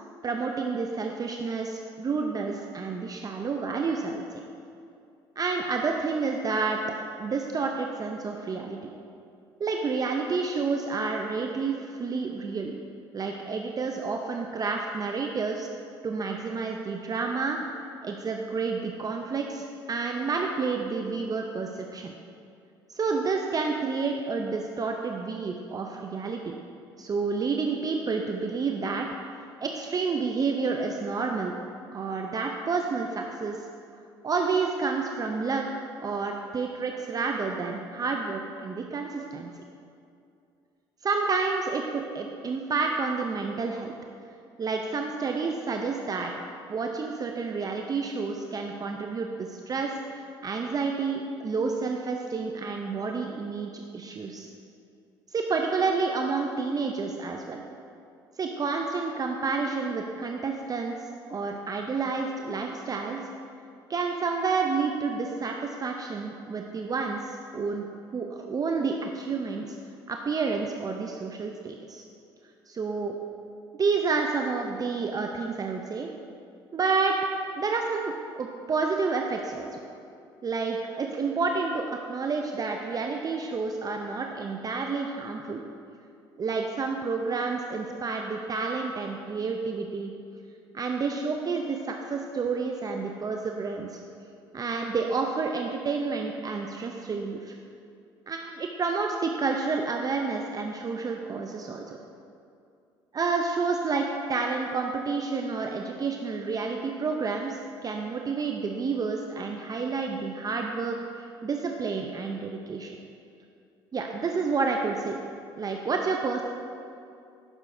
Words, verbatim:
promoting the selfishness, rudeness, and the shallow values, I would say. And other thing is that distorted sense of reality. Like reality shows are rarely fully real. Like editors often craft narratives to maximize the drama, exaggerate the conflicts, and manipulate the viewer perception. So, this can create a distorted view of reality. So, leading people to believe that extreme behavior is normal or that personal success always comes from luck or theatrics rather than hard work and the consistency. Sometimes it could i- impact on the mental health. Like some studies suggest that watching certain reality shows can contribute to stress, anxiety, low self esteem, and body image issues. See, particularly among teenagers as well. See, constant comparison with contestants or idealized lifestyles can somewhere lead to dissatisfaction with the ones own, who own the achievements, appearance, or the social status. So, these are some of the uh, things I would say. But there are some uh, positive effects also. Like, it's important to acknowledge that reality shows are not entirely harmful. Like, some programs inspire the talent and creativity, and they showcase the success stories and the perseverance, and they offer entertainment and stress relief, and it promotes the cultural awareness and social causes also. Uh, shows like talent competition or educational reality programs can motivate the viewers and highlight the hard work, discipline, and dedication. Yeah, this is what I could say. Like, what's your personal?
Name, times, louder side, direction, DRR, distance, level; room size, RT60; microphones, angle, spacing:
voice 1, 0.2-4.2 5.4-6.8 7.2-8.9 9.6-12.8 13.1-15.7 16.0-17.6 18.0-22.1 22.9-26.6 27.0-29.1 29.6-31.6 31.9-33.7 34.2-39.5 41.0-44.0 44.6-46.3 46.7-54.5 55.3-57.6 58.4-61.0 61.3-63.2 63.9-67.9 68.1-69.8 70.1-72.0 72.7-73.2 73.8-76.1 76.7-77.2 77.6-79.8 80.4-85.6 86.4-90.1 90.7-94.0 94.5-97.6 98.3-102.0 103.1-113.0 113.9-115.2 115.6-116.4, right 4 dB, 35° right, 2 dB, 0.5 m, -29 dB
10.5 x 6.3 x 2.6 m, 2.5 s
hypercardioid pair, 60°, 11 cm